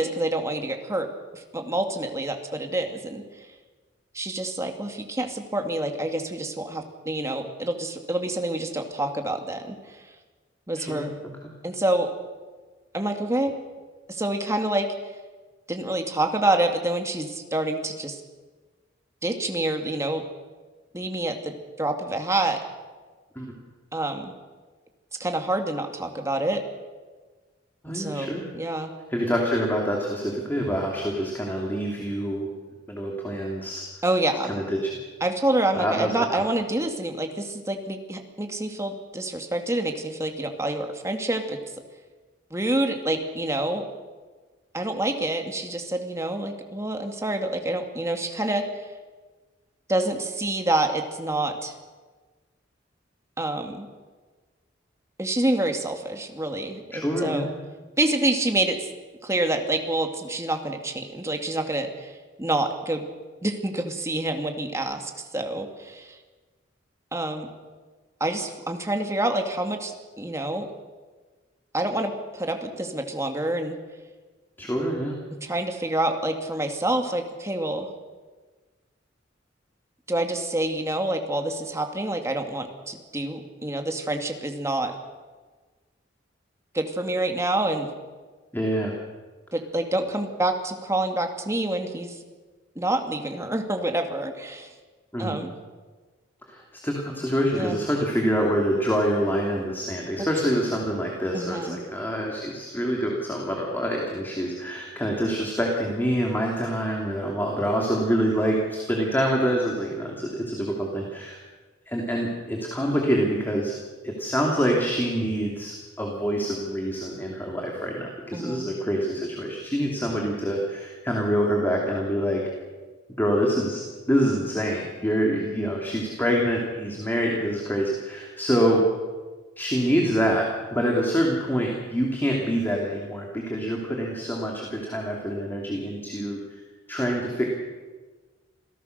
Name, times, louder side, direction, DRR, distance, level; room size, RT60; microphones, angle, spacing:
voice 1, 0.0-3.2 4.1-10.0 10.7-11.2 11.6-12.1 12.9-13.5 14.1-14.9 15.7-18.2 19.2-20.2 20.9-22.6 23.9-24.3 25.2-26.6 27.9-28.9 34.0-34.5 35.2-41.6 42.5-43.8 44.7-48.6 49.9-51.7 53.4-53.9 55.2-57.5 58.0-58.9 59.2-62.1 62.4-63.1 63.4-66.2 67.1-67.5 68.2-69.9 70.2-70.7 71.7-73.8 75.4-77.9 80.1-84.9 86.7-87.9 89.5-92.2 92.8-94.7 95.2-95.5 97.6-97.8 101.3-101.8 118.3-118.7, right 1 dB, 15° right, 4 dB, 2.2 m, -27 dB
voice 2, 10.8-11.1 11.4-11.5 23.3-23.4 27.8-28.4 29.1-32.5 32.9-33.8 34.5-34.9 35.7-36.4 56.9-57.5 74.6-75.1 88.5-88.9 95.1-95.3 96.5-111.4 111.9-113.8 114.0-122.4 123.2-123.8 124.1-128.8 129.6-136.4 136.9-137.5, equal, 10° left, -1 dB, 2.9 m, -26 dB
27.0 x 17.0 x 6.7 m, 1.4 s
head